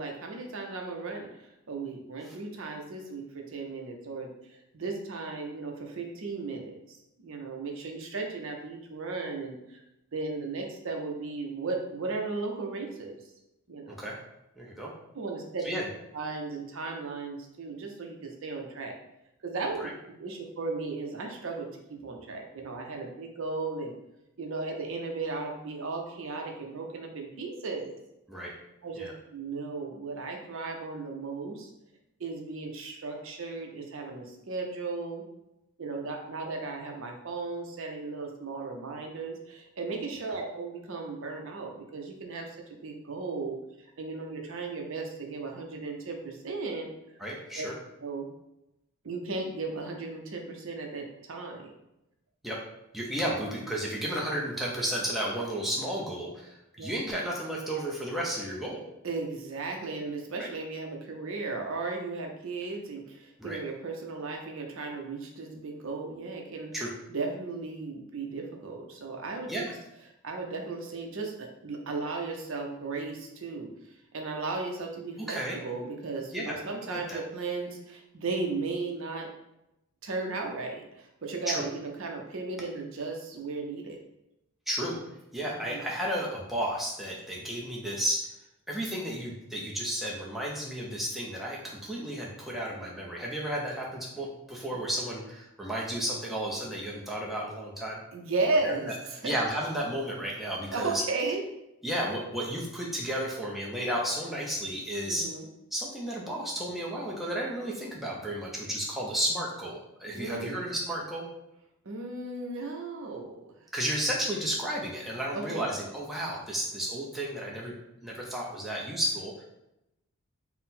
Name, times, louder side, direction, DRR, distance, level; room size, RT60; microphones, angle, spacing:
voice 1, 0.0-7.0 7.2-9.8 10.1-13.2 13.7-14.0 15.1-15.7 16.1-19.0 19.4-19.8 20.1-23.9 24.4-28.0 28.8-31.7 32.2-35.2 35.8-43.6 44.0-46.9 47.5-47.7 48.0-48.3 49.0-51.7 56.8-56.9 59.0-66.7 67.1-69.7 70.2-73.7 74.1-79.3 80.0-84.0 85.4-85.9 94.7-94.8 98.1-99.4 100.7-101.4 105.1-105.4 110.2-110.7 111.8-113.4 115.3-115.7, right 3 dB, 60° right, 2 dB, 0.6 m, -35 dB
voice 2, 14.6-14.9 15.6-15.8 19.8-19.9 28.3-28.5 29.0-29.1 47.2-47.7 52.4-52.6 52.9-58.8 60.4-60.5 63.4-63.6 66.7-66.9 69.5-69.7 75.3-75.6 76.3-77.2 81.5-81.6 84.7-85.0 85.3-88.3 88.7-98.0 98.6-98.9 99.2-101.0 101.8-105.3 105.7-111.3 113.7-117.7 118.0-119.4, right 1 dB, ahead, -4 dB, 0.5 m, -33 dB
3.8 x 2.1 x 4.2 m, 0.88 s
head